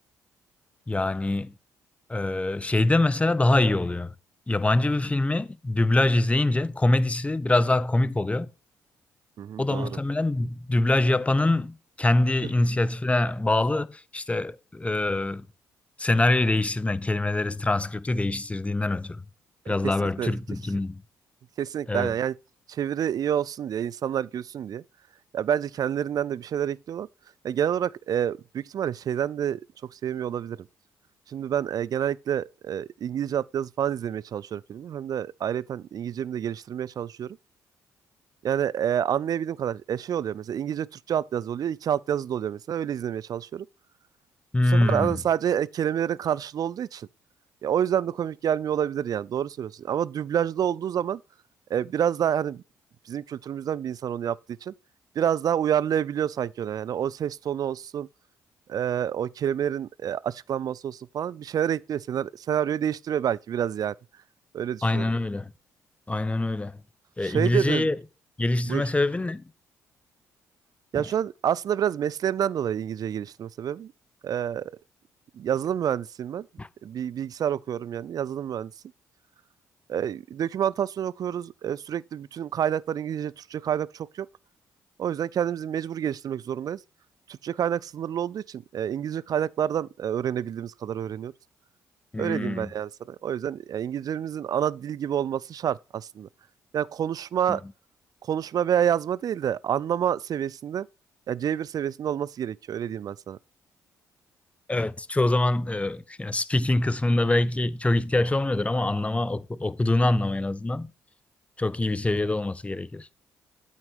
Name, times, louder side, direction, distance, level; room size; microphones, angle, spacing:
voice 1, 0.9-1.5 2.1-4.1 4.5-8.5 9.6-15.5 16.0-19.2 19.7-21.0 21.9-22.1 44.5-45.2 64.8-65.5 66.1-66.8 67.2-68.0 68.4-69.5 70.9-71.0 76.6-76.7 92.1-92.7 97.5-97.6 104.7-110.9 111.6-113.1, left 2 dB, 15° left, 0.6 m, -24 dB
voice 2, 9.4-10.0 12.4-12.5 19.7-19.8 20.0-20.3 21.6-22.3 22.7-24.8 25.3-27.1 27.4-29.6 29.9-30.7 31.3-37.4 38.4-43.7 44.7-47.1 47.6-51.2 51.7-52.6 53.1-54.7 55.2-58.1 58.7-63.9 64.5-65.1 67.2-67.9 68.7-68.9 70.9-73.9 74.2-74.7 75.3-76.5 76.8-78.7 79.9-84.3 85.0-86.8 87.3-91.3 92.2-96.3 96.7-97.6 98.2-100.9 101.3-103.4, right 9 dB, 50° right, 0.4 m, -28 dB
8.8 x 6.2 x 3.5 m
hypercardioid pair, 45°, 8 cm